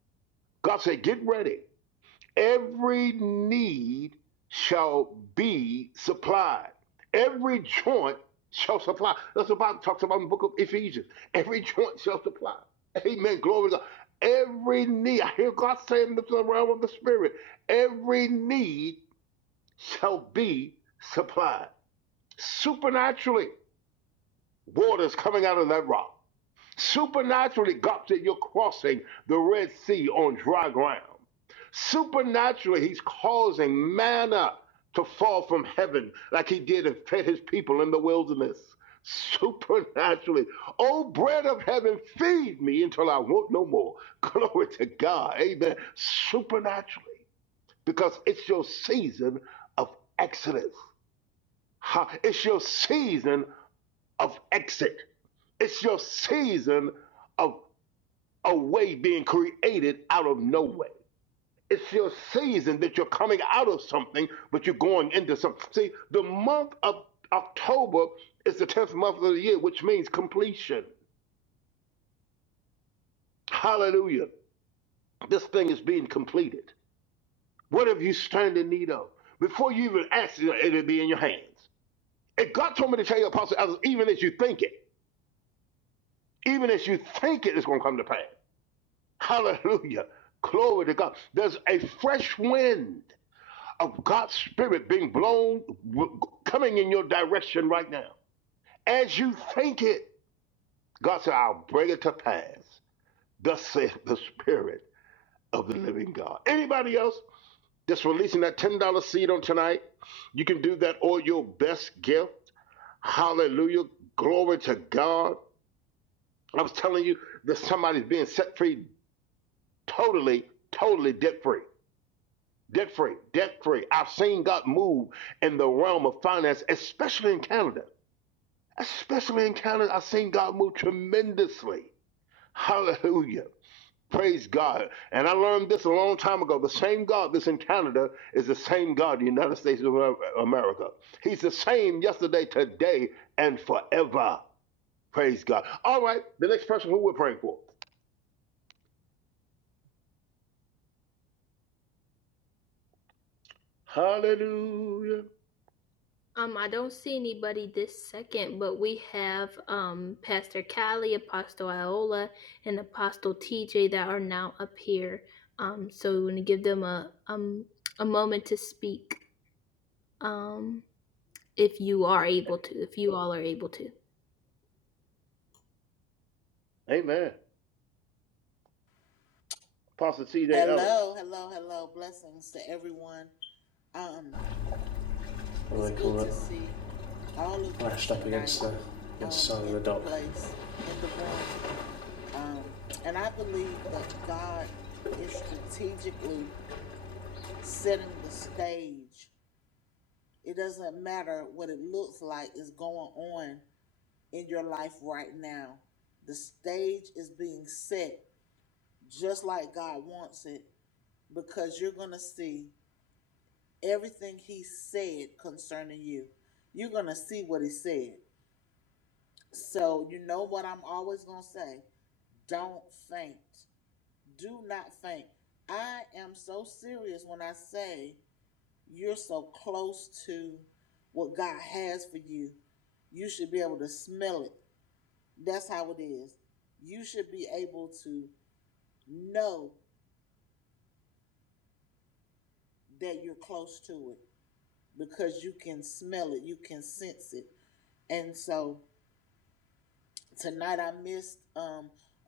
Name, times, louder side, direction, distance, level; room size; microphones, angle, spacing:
voice 1, 0.6-1.6 2.4-4.1 4.5-6.7 7.1-8.2 8.5-12.6 12.9-19.0 19.8-20.7 21.0-21.7 22.4-23.5 24.7-26.1 26.8-31.1 31.5-34.6 34.9-38.5 39.0-47.2 47.9-49.9 50.2-50.9 51.8-53.6 54.2-54.9 55.6-56.9 57.4-57.6 58.4-60.9 61.7-67.0 67.3-68.1 68.5-70.9 73.5-74.3 75.2-76.6 77.7-79.1 79.4-81.5 82.4-84.7 86.5-88.3 89.2-90.1 90.4-93.0 93.4-98.1 98.9-100.0 101.0-102.6 103.4-104.8 105.5-107.2 107.9-112.3 112.8-115.4 116.5-118.9 119.9-120.4 120.7-121.6 122.7-127.9 128.8-131.9 132.5-133.8 134.1-144.4 145.1-147.6 153.9-155.3 176.9-177.3 180.0-180.8, right 12 dB, 70° right, 0.7 m, -26 dB
voice 2, 156.4-167.6 168.0-169.0 170.2-170.8 171.6-173.9, left 5 dB, 10° left, 0.6 m, -31 dB
voice 3, 180.5-183.5 183.9-184.4 185.7-186.8 187.4-188.6 189.2-190.5 190.9-191.6 192.3-192.7 193.0-194.7 195.2-196.5 197.6-199.3 200.4-203.6 204.3-205.8 206.2-208.1 209.0-210.6 211.3-212.7 213.8-216.3 216.7-218.2 219.5-221.8 222.5-222.8 223.1-223.4 224.3-225.2 225.7-228.2 228.9-230.7 231.1-232.5 233.1-234.5 235.4-236.3 236.8-238.3 239.1-239.7 242.9-244.2 244.9-247.4 248.1-248.8 250.4-251.9, left 10 dB, 60° left, 1.0 m, -37 dB
sound 1, 184.3-198.6, left 5 dB, 80° left, 1.7 m, -36 dB
18.0 x 9.0 x 5.1 m
figure-of-eight pair, 70°, 30 cm